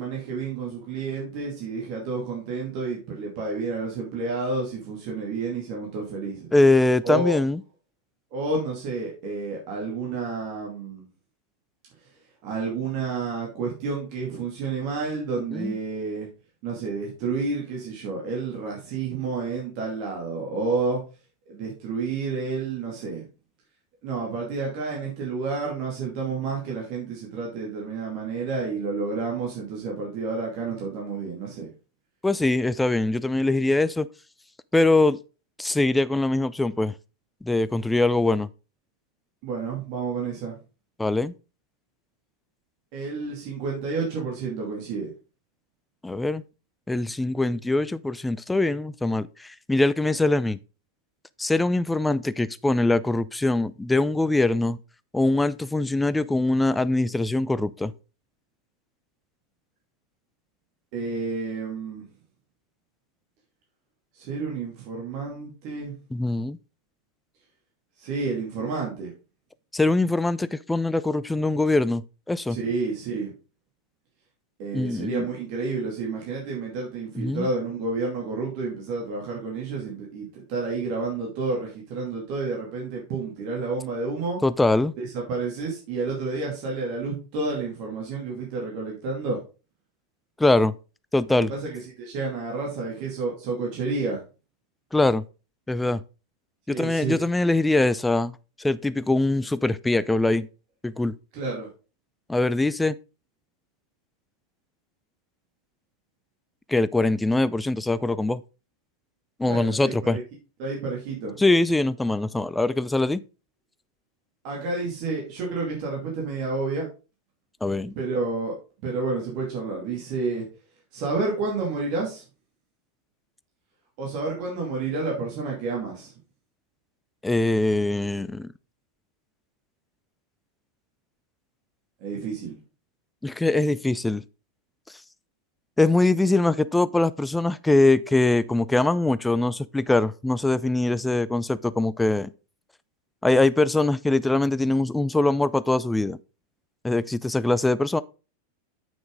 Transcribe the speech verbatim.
maneje bien con sus clientes y deje a todos contentos y le pague bien a los empleados y funcione bien y seamos todos felices. Eh, o, también. O, no sé, eh, alguna, alguna cuestión que funcione mal donde, mm. no sé, destruir, qué sé yo, el racismo en tal lado. O destruir el, no sé... No, a partir de acá, en este lugar, no aceptamos más que la gente se trate de determinada manera y lo logramos, entonces a partir de ahora acá nos tratamos bien, no sé. Pues sí, está bien, yo también elegiría eso, pero seguiría con la misma opción, pues, de construir algo bueno. Bueno, vamos con esa. Vale. El cincuenta y ocho por ciento coincide. A ver, el cincuenta y ocho por ciento, está bien, no está mal. Mira el que me sale a mí. Ser un informante que expone la corrupción de un gobierno o un alto funcionario con una administración corrupta. Eh, ser un informante... Uh-huh. Sí, el informante. Ser un informante que expone la corrupción de un gobierno. Eso. Sí, sí. Eh, mm. Sería muy increíble. O sea, imagínate meterte infiltrado mm. en un gobierno corrupto y empezar a trabajar con ellos y, y estar ahí grabando todo, registrando todo y de repente, pum, tirás la bomba de humo. Total. Desapareces y al otro día sale a la luz toda la información que fuiste recolectando. Claro, total. Lo que pasa es que si te llegan a agarrar, sabes que eso es socochería. Claro, es verdad. Yo, sí, también, sí. yo también elegiría esa, ser típico un super espía que habla ahí. Qué cool. Claro. A ver, dice... que el cuarenta y nueve por ciento está de acuerdo con vos. O con nosotros, pues. Está ahí parejito. Sí, sí, no está mal, no está mal. A ver qué te sale a ti. Acá dice, yo creo que esta respuesta es media obvia. A ver. Pero, pero bueno, se puede charlar. Dice, ¿saber cuándo morirás? ¿O saber cuándo morirá la persona que amas? Eh... Es difícil. Es que es difícil. Es muy difícil más que todo para las personas que, que como que aman mucho, no sé explicar, no sé definir ese concepto, como que hay, hay personas que literalmente tienen un, un solo amor para toda su vida. Eh, Existe esa clase de personas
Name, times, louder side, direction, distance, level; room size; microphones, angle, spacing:
voice 1, 0.0-6.5 7.0-7.4 8.3-11.0 12.4-16.3 16.6-21.0 21.5-23.3 24.0-31.7 39.4-40.6 42.9-45.1 60.9-62.0 64.2-65.9 68.0-69.1 72.5-73.3 74.6-84.4 85.0-89.4 91.3-94.2 96.7-97.2 101.3-101.7 109.5-110.2 110.6-111.4 114.4-116.9 118.0-118.5 118.8-120.5 120.9-122.2 124.0-126.1 132.0-132.5, right 4 dB, 45° right, 2.4 m, -30 dB
voice 2, 6.5-7.6 15.5-15.8 32.2-34.1 34.7-35.2 35.6-36.9 37.4-38.5 41.0-41.3 46.0-46.4 46.9-50.6 51.4-54.8 55.1-57.9 66.1-66.6 69.7-72.6 74.7-75.3 77.1-77.5 84.4-84.9 90.4-90.8 91.1-91.5 94.9-95.2 95.7-96.0 96.7-98.3 98.6-100.5 100.8-101.1 102.3-103.0 106.7-108.4 109.4-110.2 111.4-113.2 117.6-118.0 127.2-128.5 133.2-134.2 135.8-142.3 143.2-146.2 146.8-148.0, left 2 dB, 5° left, 0.4 m, -22 dB
7.1 x 6.1 x 3.7 m
figure-of-eight pair, 90°, 0 cm